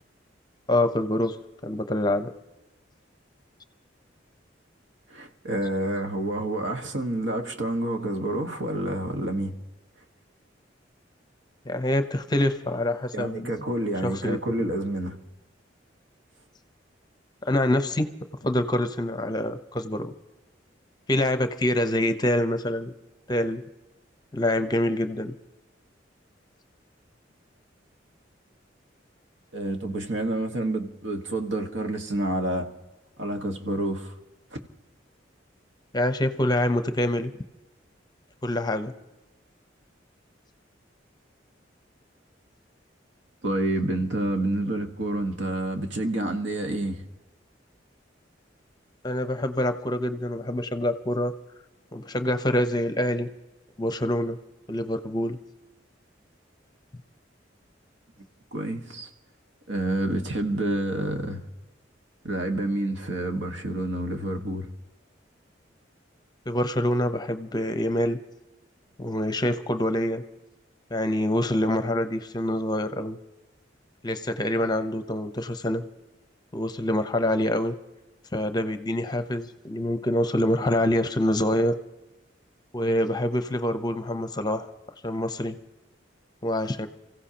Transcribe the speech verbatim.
اه في البروسة كان بطل العالم. آه هو هو احسن لاعب شطرنج هو كاسباروف ولا ولا مين؟ يعني هي بتختلف على يعني حسب ككل، يعني الشخص اللي ككل الازمنه. أنا عن نفسي أفضل كارلسن على كاسبارو. في لاعيبة كتيرة زي تال مثلا. تال لاعب جميل جدا. آه طب اشمعنى مثلا بت- بتفضل كارلسن على على كاسباروف؟ يعني شايفه لاعب متكامل في كل حاجة. طيب انت بالنسبة للكورة انت بتشجع أندية ايه؟ أنا بحب ألعب كورة جدا وبحب أشجع كورة، وبشجع فرق زي الأهلي وبرشلونة وليفربول. كويس. أه بتحب آه، لاعيبة مين في برشلونة وليفربول؟ في برشلونة بحب يامال، وشايف قدوة ليا. يعني وصل للمرحلة دي في سن صغير أوي، لسه تقريبا عنده تمنتاشر سنة، ووصل لمرحلة عالية أوي. فده بيديني حافز إني ممكن أوصل لمرحلة عالية في سن صغير. وبحب في ليفربول محمد صلاح عشان مصري، وعشان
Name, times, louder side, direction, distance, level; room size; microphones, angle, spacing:
voice 1, 0.7-1.4 1.6-2.3 11.7-13.5 14.0-14.7 17.4-18.1 18.4-20.1 21.1-22.9 23.3-23.6 24.3-25.3 35.9-37.3 38.4-38.9 49.0-51.3 51.9-53.3 53.8-54.4 54.7-55.4 66.5-68.2 69.0-70.2 70.9-73.2 74.0-75.8 76.5-77.7 78.3-81.8 82.7-84.7 85.0-85.6 86.4-86.9, left 1 dB, 20° left, 0.8 m, -26 dB
voice 2, 5.1-9.5 13.1-15.2 29.5-32.7 33.2-34.1 43.4-47.0 58.5-59.1 59.7-61.4 62.2-64.7, right 1 dB, 80° right, 1.5 m, -28 dB
29.5 x 15.5 x 2.9 m
head